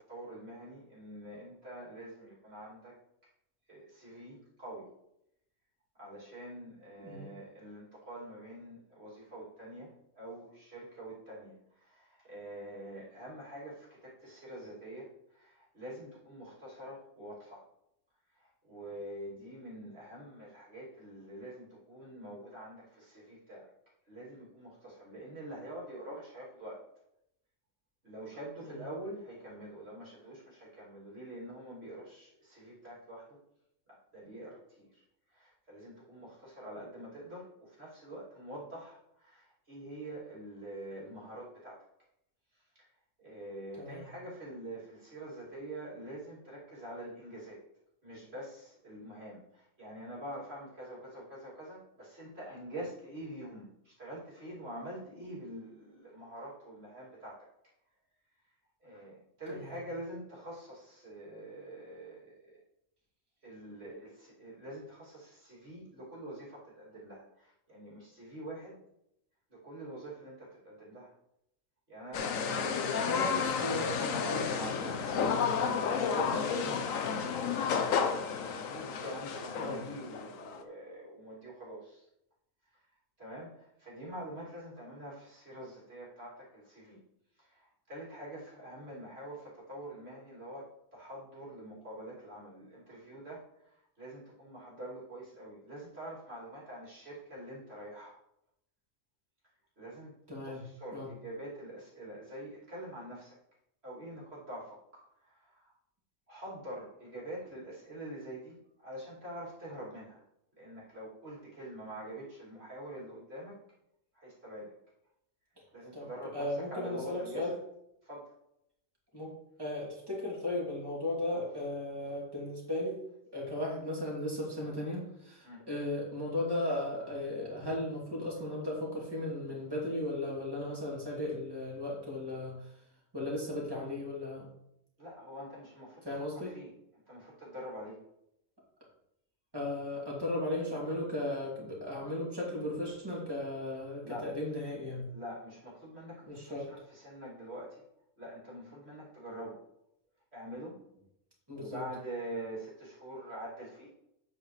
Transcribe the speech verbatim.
التطور المهني إن أنت لازم يكون عندك سي في قوي علشان مم. آه، الانتقال ما بين وظيفة والتانية أو شركة والتانية. آه، أهم حاجة في كتابة السيرة الذاتية لازم تكون مختصرة وواضحة، ودي من أهم الحاجات اللي لازم تكون موجودة عندك في السي في بتاعك. لازم يكون مختصر لأن اللي هيقعد يقراه مش هياخد وقت. لو شده في مم. الأول هيكمله، لو ما شدهوش مش هيكمله. ليه؟ لأن هو ما بيقراش السي في بتاعك لوحده، لا ده بيقرا كتير. فلازم تكون مختصر على قد ما تقدر، وفي نفس الوقت موضح ايه هي ال- المهارات بتاعتك. آه، تاني تمام. حاجة في ال- في السيرة الذاتية لازم تركز على الإنجازات مش بس المهام. يعني أنا بعرف أعمل كذا وكذا وكذا وكذا، بس أنت أنجزت إيه بيهم؟ اشتغلت فين وعملت إيه بالمهارات والمهام بتاعتك؟ آه، تالت تمام. حاجة لازم تخصص آه، ال... الس... لازم تخصص السي في لكل وظيفة بتتقدم لها. يعني مش سي في واحد لكل الوظائف اللي انت بتتقدم لها. يعني انا لو هقدم على شركة مش لازم اقدم على شركة واحدة، لا انا لازم اقدم على كذا شركة. السي في عندي حقيقي و... ومديه وخلاص. تمام. فدي معلومات لازم تعملها في السيرة الذاتية بتاعتك، السي في. تالت حاجة في أهم المحاور في التطور المهني اللي هو التحضر لمقابلات العمل، الانترفيو ده لازم تكون محضر له كويس قوي. لازم تعرف معلومات عن الشركة اللي انت رايحها. لازم تمام. تحصر اه. إجابات الأسئلة زي اتكلم عن نفسك أو إيه نقاط ضعفك. حضر إجابات للأسئلة اللي زي دي علشان تعرف تهرب منها، لأنك لو قلت كلمة ما عجبتش المحاور اللي قدامك هيستبعدك. لازم طب تدرب آه نفسك ممكن على أنا لغة أسألك الجسد. سؤال؟ اتفضل. ممكن آه تفتكر طيب الموضوع قول. ده آه بالنسبة لي آه كواحد مثلا لسه في سنة تانية، مم. آه الموضوع ده آه هل المفروض أصلا أبدأ أفكر فيه من من بدري، ولا ولا أنا مثلا سابق ال- الوقت، ولا ولا لسه بدري عليه، ولا لا هو أنت مش المفروض فاهم تفكر قصدي؟ فيه، أنت المفروض تتدرب عليه. آه أتدرب عليه، مش أعمله ك ك- أعمله بشكل بروفيشنال ك لا كتقديم نهائي يعني؟ لا مش مطلوب منك مش البروفيشنال شرط. في سنك دلوقتي. لا انت المفروض منك تجربه، اعمله، بالظبط. وبعد ست شهور عدل فيه،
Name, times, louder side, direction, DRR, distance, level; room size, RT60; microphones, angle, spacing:
voice 1, 0.0-3.0 3.7-4.9 6.0-17.7 18.3-23.7 24.1-26.8 28.0-33.4 33.9-35.0 35.3-41.8 42.5-42.9 43.2-47.6 48.0-57.5 58.8-62.6 63.4-68.8 69.5-71.2 71.9-78.0 78.4-82.1 82.7-82.8 83.2-87.0 87.4-98.2 99.8-100.2 100.4-103.4 103.8-105.7 106.3-110.2 110.6-113.6 114.1-114.7 115.7-117.5 118.0-118.3 125.4-125.6 135.0-136.0 136.3-136.7 137.1-138.0 144.0-144.3 145.1-147.8 148.2-149.6 150.3-150.8 151.5-153.9, right 1 dB, 50° right, -7 dB, 3.1 m, -45 dB
sound 1, 72.1-80.6, left 6 dB, 90° left, 1.2 m, -32 dB
voice 2, 73.1-74.5 79.6-79.8 100.3-100.6 100.9-101.1 115.9-117.5 119.1-119.3 119.6-123.0 123.3-132.7 133.1-134.5 136.0-136.6 139.5-145.1 146.3-146.7 151.5-151.8, left 1 dB, 15° right, -5 dB, 2.8 m, -36 dB
8.6 x 8.0 x 3.2 m, 0.79 s
omnidirectional pair, 1.4 m